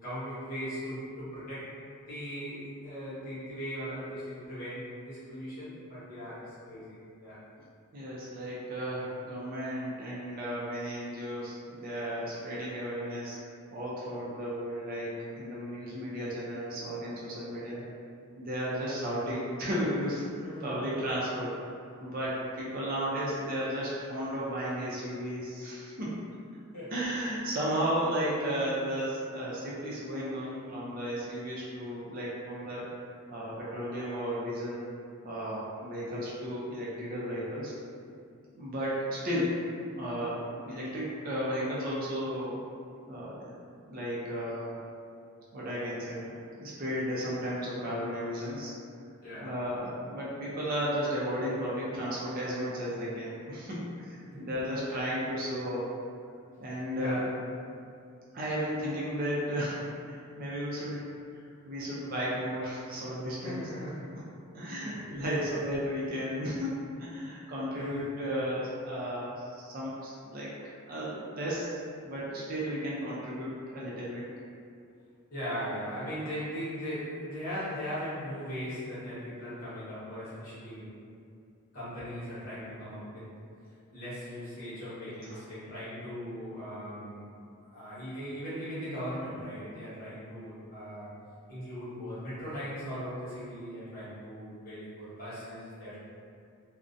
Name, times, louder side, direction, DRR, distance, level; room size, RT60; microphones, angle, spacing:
voice 1, 0.0-1.7 2.0-6.9 7.2-7.4 20.4-20.8 26.7-26.9 49.2-49.5 54.3-54.5 54.9-55.0 57.0-57.3 63.4-64.1 64.8-65.5 67.7-68.0 75.3-80.9 81.7-83.3 83.9-87.2 87.6-91.2 91.5-96.0, equal, 40° left, -12 dB, 1.0 m, -39 dB
voice 2, 7.9-13.4 13.7-17.9 18.4-21.6 22.0-26.2 26.9-32.9 33.3-34.8 35.2-37.7 38.5-39.6 40.0-42.6 43.1-43.4 43.9-44.8 45.5-48.7 49.4-55.9 56.6-57.2 58.3-59.8 60.4-61.1 61.7-63.6 64.2-64.3 64.5-74.3 85.3-85.4, equal, 40° right, -6 dB, 0.4 m, -34 dB
2.5 x 2.1 x 2.5 m, 2.4 s
head